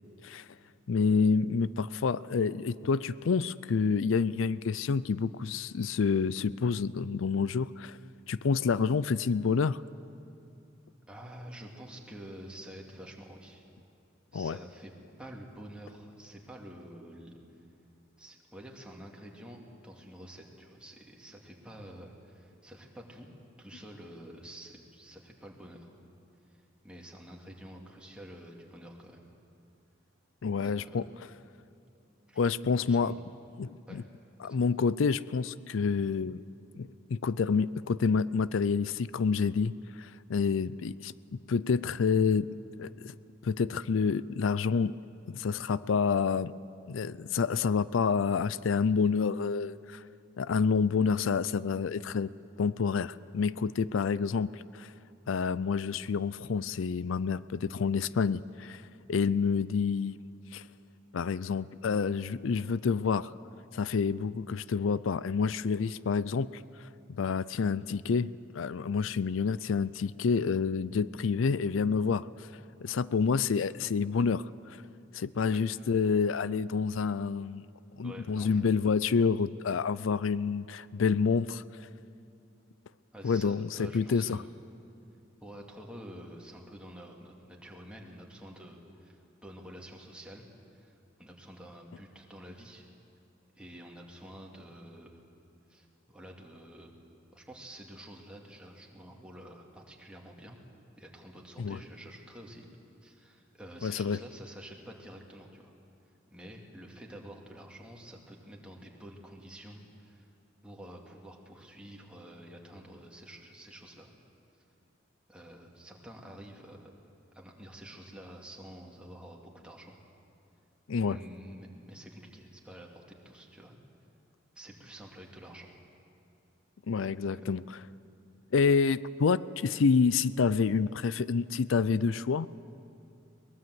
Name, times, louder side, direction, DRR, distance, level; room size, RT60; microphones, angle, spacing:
voice 1, 0.9-8.0 8.3-9.8 14.3-14.6 30.4-31.1 32.4-33.1 33.6-34.0 34.4-36.4 36.7-42.5 42.8-43.1 43.4-44.9 45.3-46.5 46.9-50.0 50.4-52.3 52.6-54.9 55.3-58.8 59.1-60.2 60.5-60.6 61.1-63.3 63.7-66.9 67.1-72.5 72.8-74.5 75.1-77.6 78.0-81.6 83.2-84.4 101.6-101.8 103.8-104.2 120.9-121.2 126.9-127.6 128.5-132.5, left 5 dB, 85° left, 18 dB, 0.5 m, -28 dB
voice 2, 11.1-13.6 14.3-14.9 15.2-17.3 18.2-23.3 23.6-25.9 26.5-29.3 30.6-31.0 32.3-32.4 32.8-33.2 33.9-34.1 34.4-34.6 75.5-75.9 78.0-78.6 83.1-84.5 85.4-90.5 90.7-92.9 93.6-95.2 95.7-96.9 97.3-100.6 101.0-102.7 103.0-105.6 106.3-110.3 110.6-114.1 115.3-116.9 117.3-120.0 121.0-123.8 124.5-125.8 127.3-127.6, equal, 5° right, -1 dB, 2.4 m, -49 dB
22.5 x 20.0 x 7.8 m, 2.6 s
head